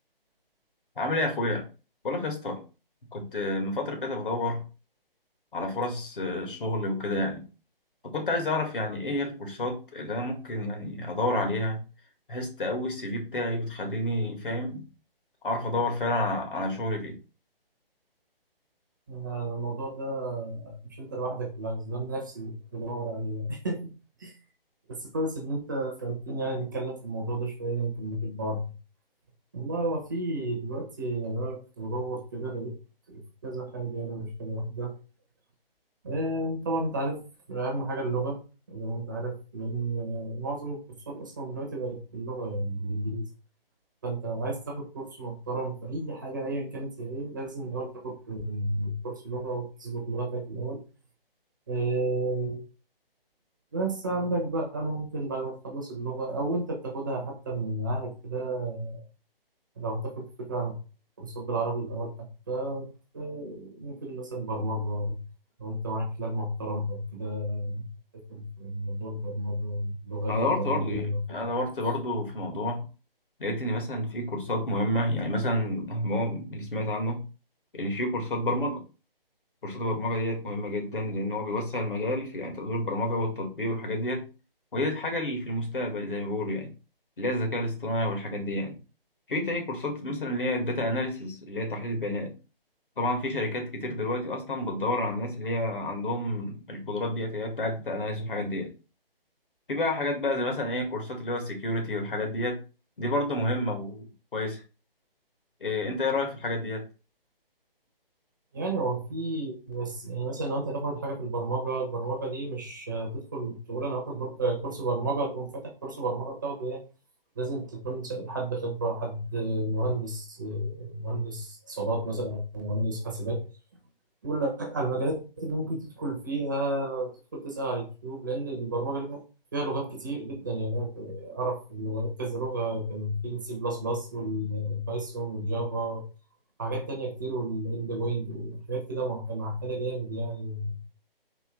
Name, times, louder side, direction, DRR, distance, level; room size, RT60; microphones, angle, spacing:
voice 1, 1.0-1.6 2.0-2.6 3.1-4.6 5.5-7.4 8.1-11.8 12.3-14.9 15.4-17.2 70.3-72.8 73.4-77.2 77.7-78.8 79.6-84.2 84.7-86.7 87.2-88.8 89.3-92.3 93.0-98.7 99.7-102.6 103.0-104.6 105.6-106.8, left 1 dB, 60° left, 2 dB, 1.8 m, -29 dB
voice 2, 19.1-23.9 24.2-24.4 24.9-28.6 29.5-32.7 33.1-34.9 36.0-37.2 37.5-38.4 38.7-40.8 41.1-43.2 44.0-50.8 51.7-52.6 53.7-59.0 59.8-60.8 61.2-62.1 62.5-62.9 63.1-65.2 65.6-67.8 68.1-71.4 108.5-116.8 117.4-123.4 124.2-129.2 129.5-136.0 136.6-140.8, right 2 dB, 20° right, 1 dB, 0.6 m, -32 dB
4.3 x 2.8 x 3.7 m, 0.33 s
figure-of-eight pair, 145°, 29 cm